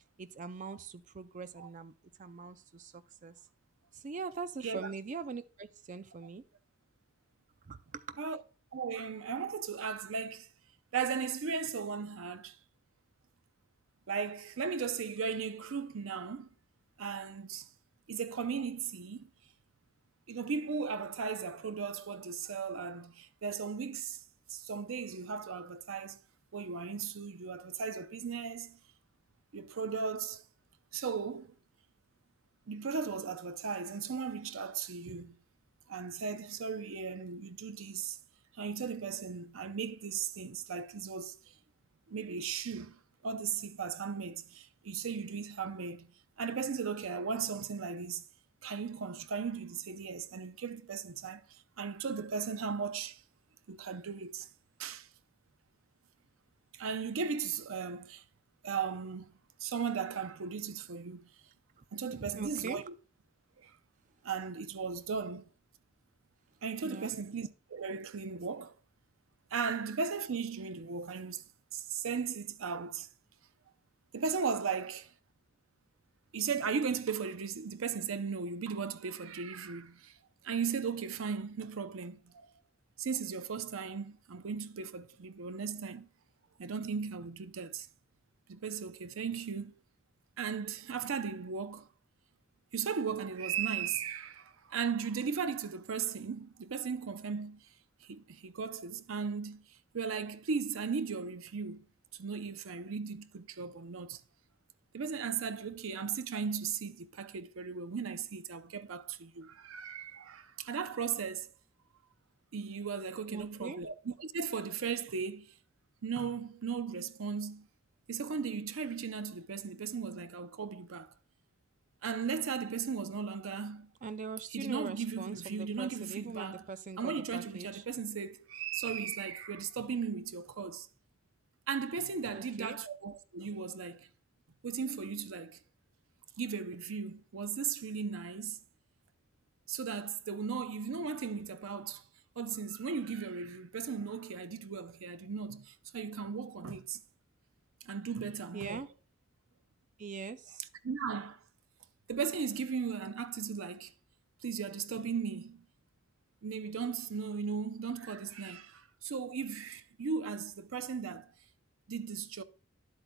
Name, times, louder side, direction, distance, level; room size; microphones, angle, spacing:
voice 1, 0.0-1.9 2.2-3.3 3.9-6.4 7.7-8.2 61.8-61.9 62.1-62.8 66.8-67.1 113.3-113.8 124.0-127.8 132.3-132.8 146.6-146.8 148.5-148.9 150.0-150.7, right 5 dB, 40° right, 0.4 m, -42 dB
voice 2, 8.7-10.5 10.9-12.6 14.1-16.5 17.0-17.7 18.1-19.3 20.3-24.2 24.5-26.2 26.5-28.8 29.5-30.4 30.9-31.5 32.7-35.4 35.9-38.2 38.5-41.3 42.1-48.2 48.6-51.4 51.8-53.2 53.7-54.5 54.8-55.1 56.7-58.2 58.6-59.3 59.6-61.3 61.9-62.8 63.6-63.7 64.2-65.5 66.6-68.7 69.5-71.4 71.7-73.1 74.1-75.1 76.3-80.1 80.4-82.3 83.0-86.1 86.6-87.9 88.5-89.8 90.4-91.9 92.7-97.6 98.0-99.7 99.9-101.9 102.1-104.2 104.9-111.5 112.5-115.5 116.0-117.7 118.1-121.1 122.0-123.9 124.5-126.6 127.0-130.9 131.7-134.1 134.6-135.6 136.4-138.6 139.7-142.0 142.4-147.0 147.8-148.8 150.8-151.4 152.1-153.9 154.4-155.7 156.4-161.3 161.9-162.4, right 6 dB, 90° right, 0.6 m, -37 dB
11.5 x 7.9 x 2.2 m
head